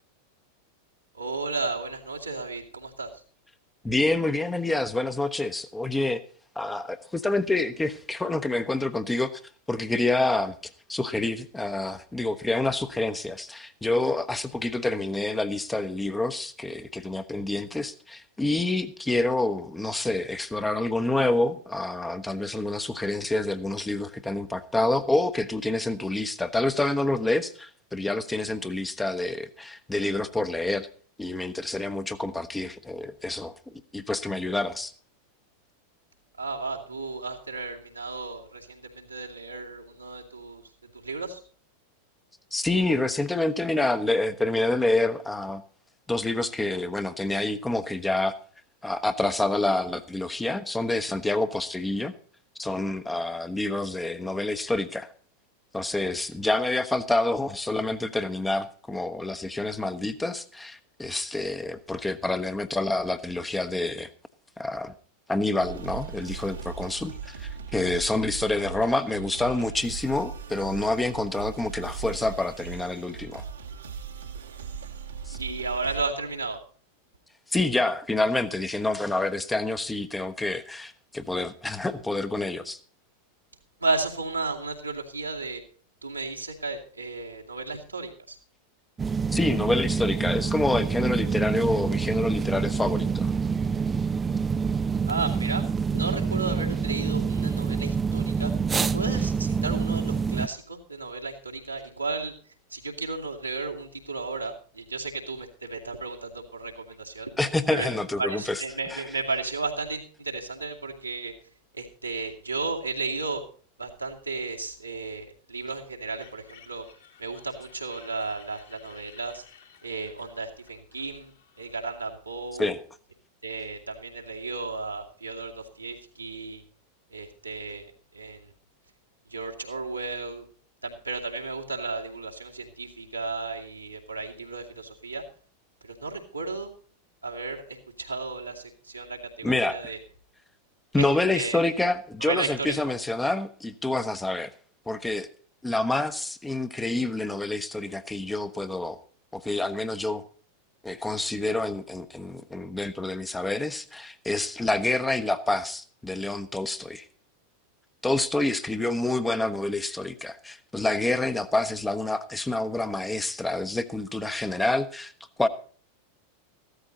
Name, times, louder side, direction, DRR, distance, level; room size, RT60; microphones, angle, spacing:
voice 1, 1.1-3.2 36.4-41.4 75.4-76.6 83.8-85.6 86.0-88.4 95.1-95.6 95.9-98.5 98.8-102.3 102.7-107.3 107.7-107.9 108.2-111.3 111.7-113.4 113.8-116.9 117.2-119.5 119.8-121.3 121.6-122.7 123.4-126.6 127.1-128.5 129.3-130.5 130.8-135.2 135.8-136.7 137.2-140.0 141.0-141.1 141.3-141.6 142.2-142.8, right 3 dB, 85° right, -1 dB, 2.5 m, -33 dB
voice 2, 3.8-6.2 6.6-9.4 9.7-30.9 31.2-34.9 42.5-45.6 46.1-48.3 48.8-52.1 52.6-55.1 55.7-64.1 64.6-64.9 65.3-73.4 75.3-75.4 77.5-82.8 89.3-93.3 107.4-108.6 108.9-109.0 122.6-122.8 139.4-139.9 140.9-144.5 144.9-145.3 145.6-149.0 149.3-150.2 150.8-157.1 158.0-165.1 165.4-165.5, left 2 dB, 10° left, 9 dB, 1.0 m, -27 dB
sound 1, 65.6-76.0, right 6 dB, 70° right, 1.6 m, -39 dB
Air Conditioner on a Camping place, 89.0-100.5, right 5 dB, 15° right, 0.5 m, -27 dB
sound 2, 116.1-122.1, left 8 dB, 65° left, 2.9 m, -55 dB
15.0 x 13.0 x 4.0 m, 0.43 s
figure-of-eight pair, 90°, 0 cm